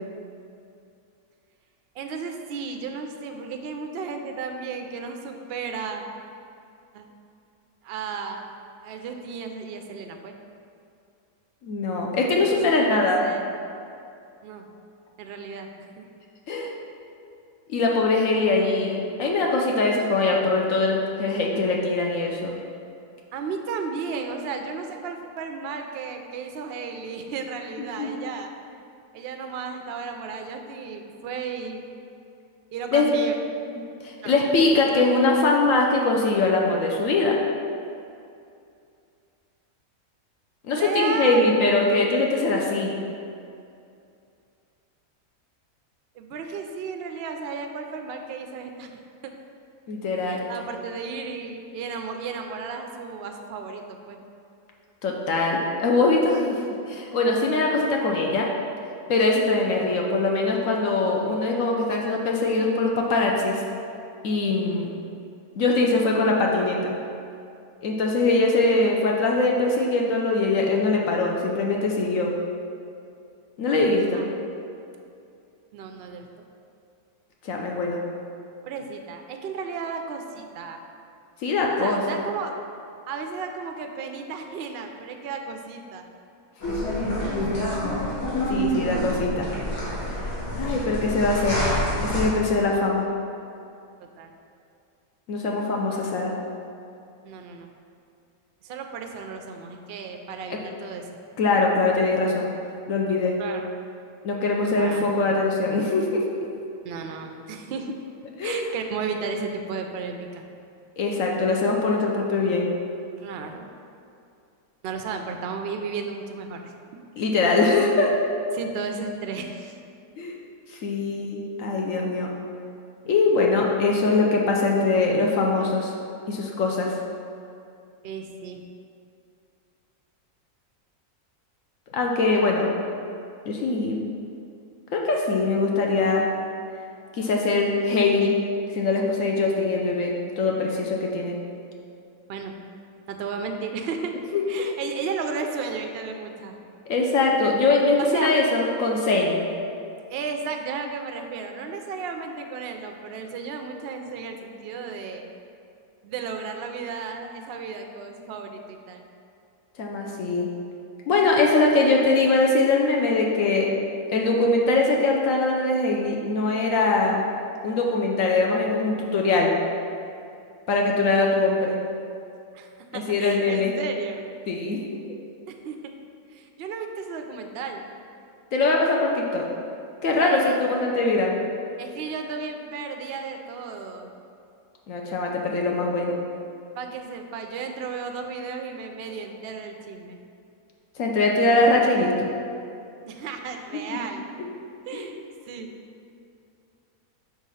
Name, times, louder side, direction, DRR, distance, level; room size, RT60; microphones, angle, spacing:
voice 1, 1.9-6.0 6.9-7.1 7.8-8.4 8.8-10.3 12.3-13.5 14.4-14.7 15.2-15.7 16.0-16.1 23.3-28.5 29.1-31.9 32.7-33.4 34.2-34.3 40.7-41.6 46.1-49.3 50.2-54.2 65.7-65.8 74.1-74.4 75.7-76.5 78.6-80.8 81.7-82.5 83.1-86.0 94.2-94.3 97.2-97.7 98.6-101.1 103.4-103.7 104.7-105.2 106.8-108.0 108.4-110.5 113.2-113.7 114.8-116.7 118.5-119.8 128.0-128.6 142.3-142.5 143.1-144.2 144.5-146.6 148.0-148.3 150.1-155.2 156.0-159.0 161.1-161.2 172.5-174.2 175.5-175.9 176.3-177.9 180.2-180.6 181.8-184.1 186.7-190.2 193.1-194.3 194.9-195.2 195.5-195.7, right 5 dB, 75° right, 4 dB, 0.5 m, -34 dB
voice 2, 11.6-13.2 16.5-16.7 17.7-22.5 27.8-28.1 32.9-33.1 34.0-37.4 40.6-42.9 49.9-50.5 55.0-56.6 56.9-58.5 59.1-63.6 64.2-64.9 65.6-66.9 67.8-72.3 73.6-74.2 77.4-78.0 81.4-82.2 86.6-86.8 88.5-89.5 90.6-91.6 92.0-93.0 95.3-96.3 100.5-100.6 101.4-102.5 102.9-103.4 104.2-106.2 108.4-108.6 111.0-112.7 117.2-118.1 120.2-120.3 120.7-122.3 123.1-125.9 126.3-126.9 131.9-132.7 133.5-134.0 134.9-136.3 137.1-138.4 138.7-141.4 144.3-144.4 146.9-149.4 159.8-160.5 161.1-163.7 164.1-167.2 167.6-169.5 170.7-171.8 172.9-173.7 174.5-174.8 178.5-179.5 180.0-181.4 184.9-186.2 191.0-192.3 193.7-194.1 194.9-195.1, left 3 dB, 65° left, 0 dB, 1.0 m, -22 dB
sound 1, 86.6-92.3, equal, 85° left, 1.8 m, -27 dB
4.9 x 3.9 x 5.5 m, 2.5 s
omnidirectional pair, 1.6 m